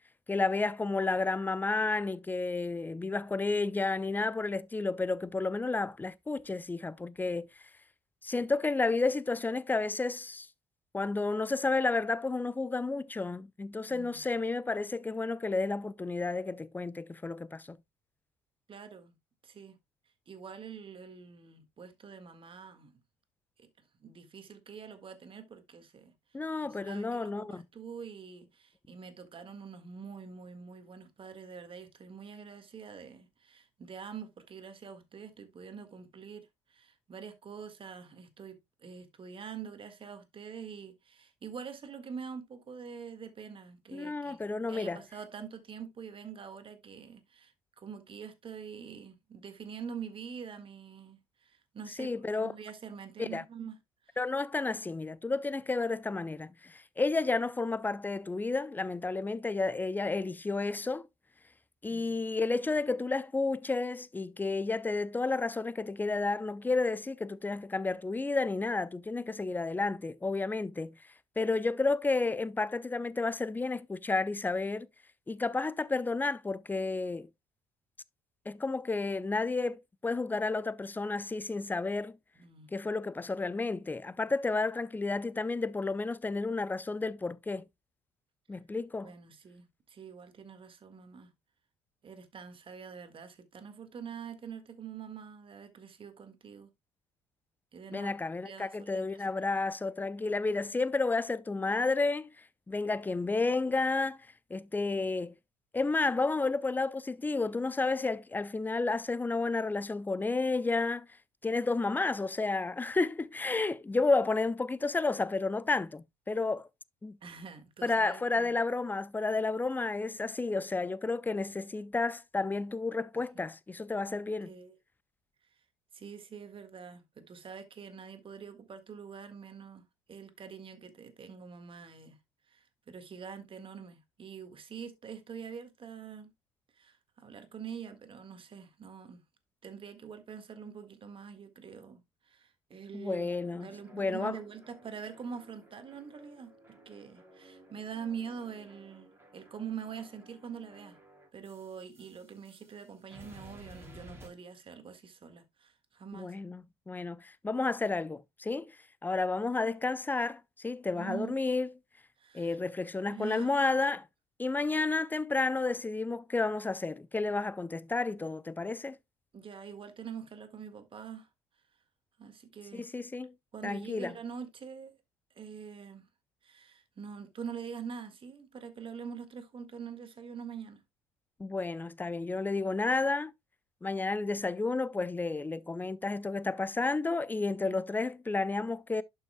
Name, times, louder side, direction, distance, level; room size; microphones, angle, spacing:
voice 1, 0.3-7.5 8.2-10.5 10.9-17.8 26.3-27.6 43.9-45.0 52.0-52.5 53.2-53.4 54.2-61.1 61.8-70.9 71.4-74.9 75.3-77.3 78.5-82.2 82.7-87.6 88.5-89.1 97.9-104.2 104.5-105.3 105.7-111.1 111.4-116.7 117.0-117.1 117.8-124.5 142.9-144.4 156.1-158.7 159.0-161.7 162.3-164.1 164.4-169.0 172.7-173.3 173.6-174.1 181.4-183.3 183.8-189.0, left 3 dB, 15° left, 0.5 m, -31 dB
voice 2, 13.9-14.2 18.7-19.1 19.4-19.8 20.3-22.9 23.6-23.7 24.0-26.1 26.6-44.4 44.7-53.8 54.1-54.2 61.9-62.1 82.3-82.7 89.0-91.3 92.0-96.7 97.7-98.1 98.4-99.3 117.2-118.6 124.4-124.8 125.9-132.2 132.5-136.3 136.7-139.2 139.6-151.0 151.3-156.3 160.9-161.4 162.2-162.6 163.1-163.5 169.3-171.3 172.2-172.9 173.5-175.0 175.3-176.1 176.4-180.8 187.4-187.8, right 7 dB, 40° right, 1.7 m, -45 dB
sound 1, 143.1-152.8 153.1-154.3, right 1 dB, 15° right, 3.2 m, -56 dB
11.5 x 5.6 x 2.2 m
hypercardioid pair, 55°, 14 cm